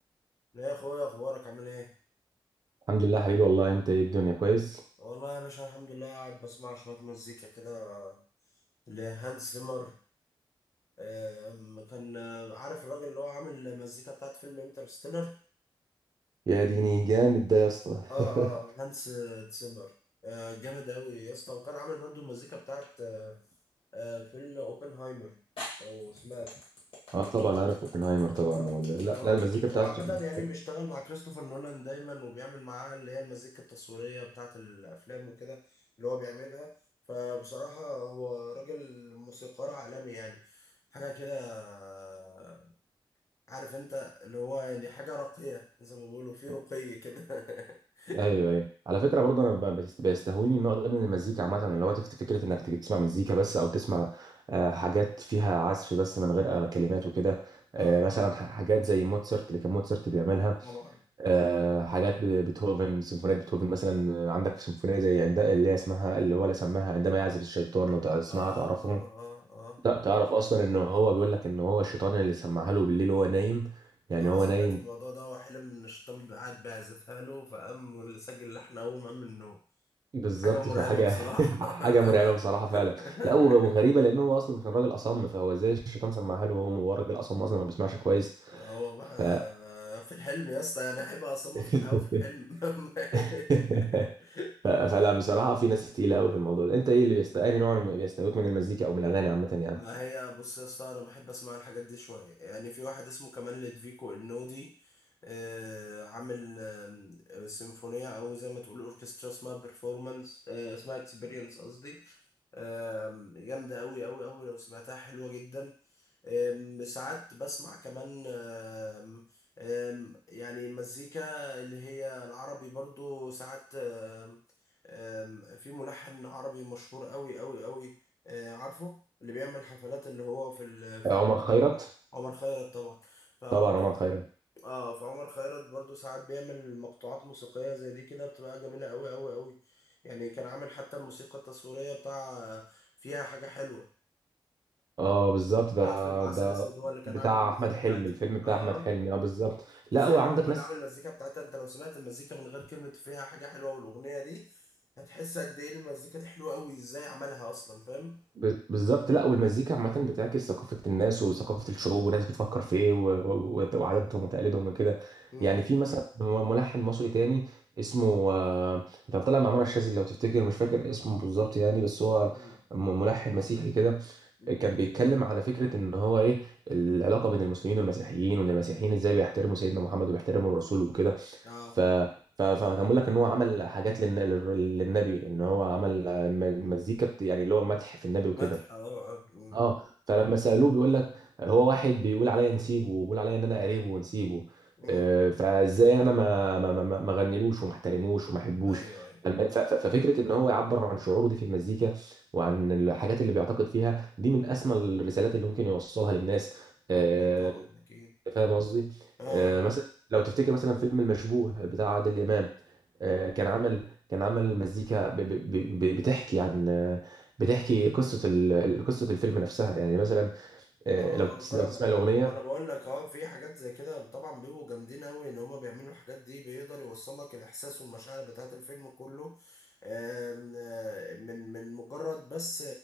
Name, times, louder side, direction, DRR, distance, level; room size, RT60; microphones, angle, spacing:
voice 1, 0.5-1.9 5.0-8.2 8.9-10.0 11.0-15.3 18.1-19.9 20.2-23.4 23.9-25.4 25.8-26.6 28.3-28.8 29.0-35.6 36.0-36.7 37.1-42.7 43.5-48.2 57.8-58.2 60.6-60.9 68.3-69.8 74.2-79.6 80.4-82.3 82.7-83.5 88.5-93.6 94.3-94.6 99.1-99.2 99.7-104.9 105.2-112.2 112.5-115.7 116.2-119.3 119.6-124.4 124.9-128.0 128.2-131.2 132.1-133.7 134.6-139.6 140.0-143.9 145.5-147.6 147.9-148.0 148.4-148.9 149.9-154.4 155.0-158.2 165.3-165.6 172.3-172.6 174.4-174.7 181.4-181.8 186.6-186.8 188.3-189.7 194.8-195.1 198.6-199.2 206.9-208.1 209.2-209.6 220.9-232.7, left 2 dB, 35° left, 0 dB, 0.6 m, -40 dB
voice 2, 2.9-4.8 16.5-18.5 27.1-29.9 48.1-60.6 61.2-69.0 69.8-73.7 74.1-74.8 80.1-82.9 83.2-88.7 89.2-89.4 91.5-92.2 93.1-94.1 94.6-99.8 131.0-131.9 133.5-134.2 145.0-146.7 147.1-149.6 149.9-150.6 158.4-167.5 167.8-168.8 169.1-174.2 174.5-181.4 181.8-182.1 182.4-188.6 189.5-194.5 194.9-207.7 208.3-209.0 209.3-209.8 210.1-212.5 213.0-220.6 220.9-222.3, right 4 dB, 45° right, 2 dB, 0.4 m, -27 dB
flat tire, 21.5-22.1 22.8-22.9 24.8-24.9 25.6-31.8, left 1 dB, 85° left, 1.1 m, -47 dB
3.2 x 2.0 x 2.6 m, 0.42 s
wide cardioid pair, 140°, 9 cm